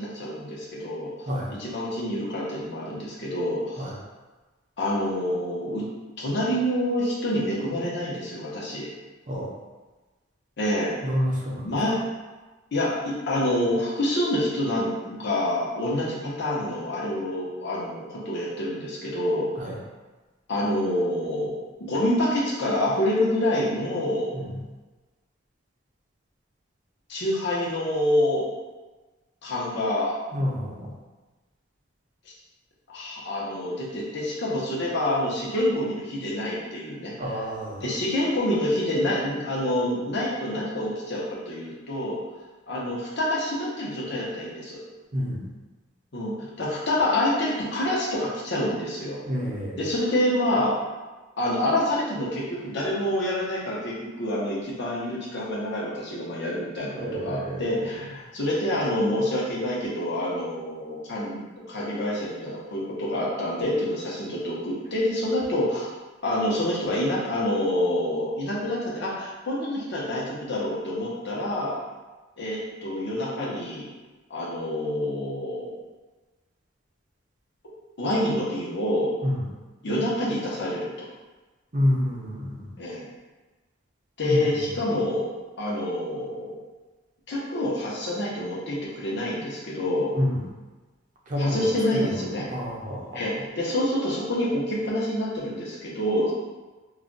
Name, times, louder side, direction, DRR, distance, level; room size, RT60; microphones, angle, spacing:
voice 1, 0.0-1.1 1.6-3.9 4.8-5.8 6.2-8.9 10.6-11.0 11.6-12.0 12.7-19.5 20.5-24.3 27.1-28.5 29.4-30.1 32.9-37.4 37.8-42.2 42.7-44.8 46.1-49.2 49.8-50.7 51.4-65.9 66.2-71.8 72.4-73.8 74.3-75.8 78.0-79.1 79.8-81.1 82.8-83.1 84.2-85.3 85.6-86.6 87.3-90.1 91.4-92.5 93.1-96.3, left 1 dB, 60° left, -6 dB, 0.8 m, -27 dB
voice 2, 11.0-11.7 19.6-19.8 24.3-24.6 30.3-30.9 37.2-37.8 45.1-45.5 49.2-49.8 56.9-57.6 79.2-79.4 81.7-82.7 84.2-84.6 90.1-90.4 91.3-91.7 91.9-92.2 92.5-93.2, equal, 40° right, -3 dB, 0.6 m, -28 dB
2.4 x 2.2 x 3.8 m, 1.2 s
head